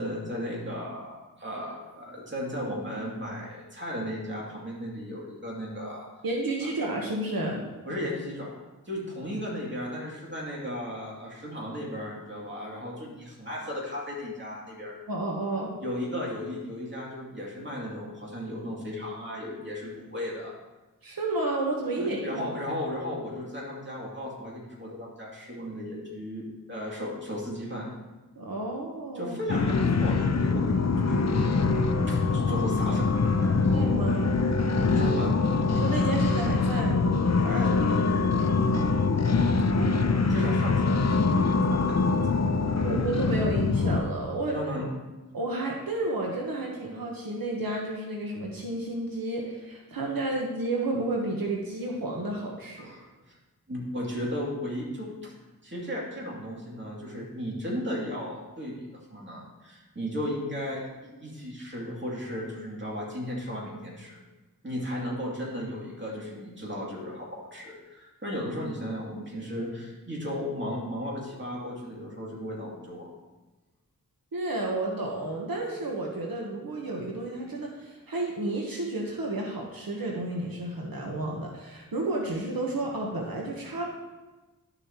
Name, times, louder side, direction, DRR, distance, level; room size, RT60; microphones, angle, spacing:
voice 1, 0.0-6.1 7.8-8.5 8.8-15.0 15.8-20.6 22.0-27.9 29.1-33.5 34.9-35.3 37.4-38.4 40.3-42.4 42.7-42.9 44.5-44.9 52.8-53.3 53.7-55.3 55.6-64.2 64.6-73.1, equal, 35° right, -4 dB, 2.7 m, -35 dB
voice 2, 6.2-7.6 15.1-15.7 21.0-22.4 28.3-29.3 33.7-34.3 35.7-37.2 39.7-40.3 42.8-44.6 45.3-52.9 74.3-83.9, right 2 dB, 85° right, -1 dB, 1.2 m, -31 dB
sound 1, 29.5-44.0, left 4 dB, 50° left, 0.7 m, -24 dB
11.5 x 6.9 x 3.0 m, 1.2 s
wide cardioid pair, 75°, 34 cm